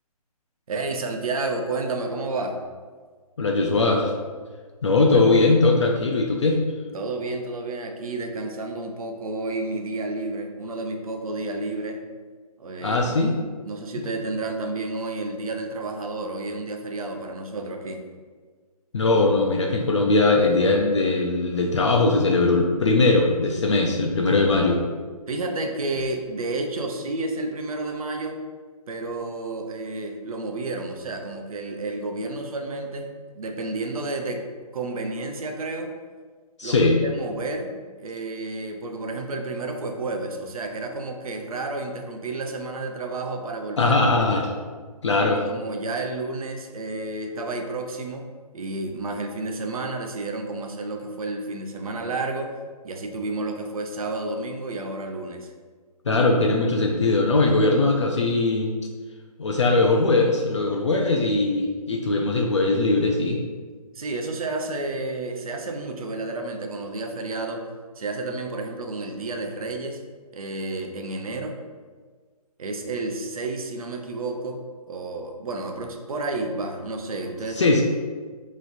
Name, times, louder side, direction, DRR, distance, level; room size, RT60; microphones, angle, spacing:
voice 1, 0.7-2.6 6.9-12.0 12.6-13.0 13.6-18.0 25.3-28.4 28.9-34.4 34.7-35.9 36.6-44.0 44.3-44.5 45.1-52.6 52.8-55.5 63.9-67.6 68.0-70.0 70.3-71.6 72.6-77.6, right 2 dB, 65° right, 4 dB, 0.6 m, -31 dB
voice 2, 3.4-4.1 4.8-6.6 12.8-13.3 18.9-24.8 36.6-37.0 43.8-44.5 45.0-45.4 56.1-58.7 59.4-63.4 77.5-77.8, left 3 dB, 50° left, 0 dB, 0.4 m, -20 dB
3.0 x 2.5 x 4.0 m, 1.5 s
hypercardioid pair, 170°, 20 cm